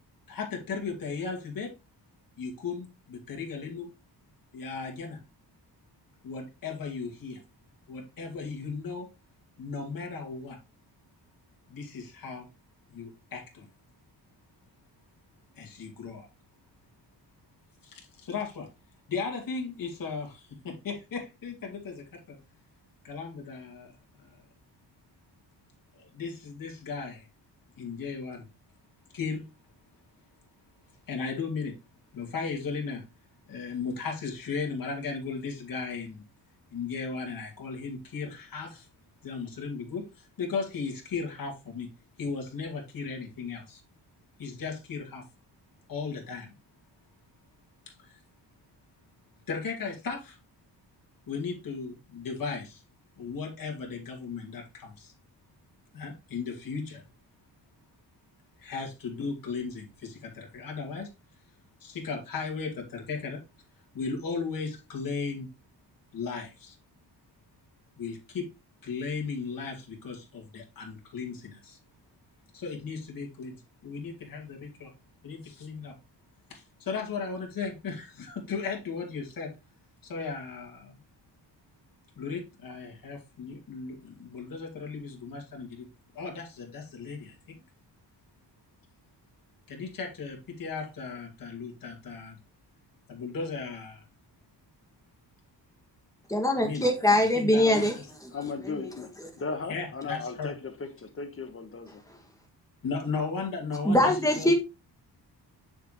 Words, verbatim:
حتى التربية بتاع عيال في البيت يكون بالطريقة لأنه يا جنى whatever you hear, whatever you know, no matter what, this is how you act on as you grow up. So that's one. The other thing is uh انت ذكرت كلام بتاع this this guy in J one Kiir, and I do mean it. لو فايز لنا متحسس شوية إنه مرات قاعد يقول this guy in, in J one and I call him Kiir half زي المصريين بيقول because he is Kiir half for me. He was never Kiir anything else. He's just Kiir half all the time. Terkeka is tough. We need to devise whatever the government that comes uh, in the future has to do cleansing physical Terkeka. Otherwise, Sikap highway to Terkeka will always claim lives. Will keep claiming lives because of the uncleanness. So it needs to be cleansed. We need to have the ritual. We need to clean up. So that's what I want to say to add to what you said. So yeah, Lurit, I have bulldozer really with Gumashtan. Oh, that's the that's the lady, I think. Can you check the P T R ta ta ta ta ta bulldozer? Can I check that? I'm gonna do it. Yeah, I'll take the picture. Thank you, bulldozer. No, no wonder, no wonder. That's the ship.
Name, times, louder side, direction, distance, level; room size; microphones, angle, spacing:
voice 1, 0.3-1.7 2.4-3.9 4.5-5.2 6.2-7.4 7.9-9.1 9.6-10.6 11.7-12.5 12.9-13.7 15.6-16.3 17.8-18.7 19.1-22.4 23.0-23.9 26.0-27.3 27.8-28.4 29.1-29.4 31.1-31.7 32.1-33.0 33.5-36.2 36.7-38.9 39.2-41.9 42.2-43.8 44.4-45.2 45.9-46.5 47.9-48.2 49.5-50.4 51.3-52.8 53.2-55.1 55.9-57.0 58.6-61.1 61.8-63.4 63.9-65.5 66.1-66.8 68.0-68.5 68.8-71.8 72.5-73.6 73.8-74.9 75.2-75.9 76.5-79.5 80.1-80.9 82.2-85.8 86.1-87.6 89.7-92.3 93.1-94.0 96.6-96.9 97.3-98.1 99.6-100.5 102.8-104.5, left 5 dB, 55° left, 2.4 m, -36 dB
voice 2, 96.3-97.9 98.6-98.9 103.8-104.5, left 1 dB, 10° left, 2.0 m, -23 dB
voice 3, 98.3-99.1 99.4-102.0, left 4 dB, 30° left, 1.3 m, -36 dB
6.8 x 6.1 x 3.1 m
cardioid pair, 110°, 41 cm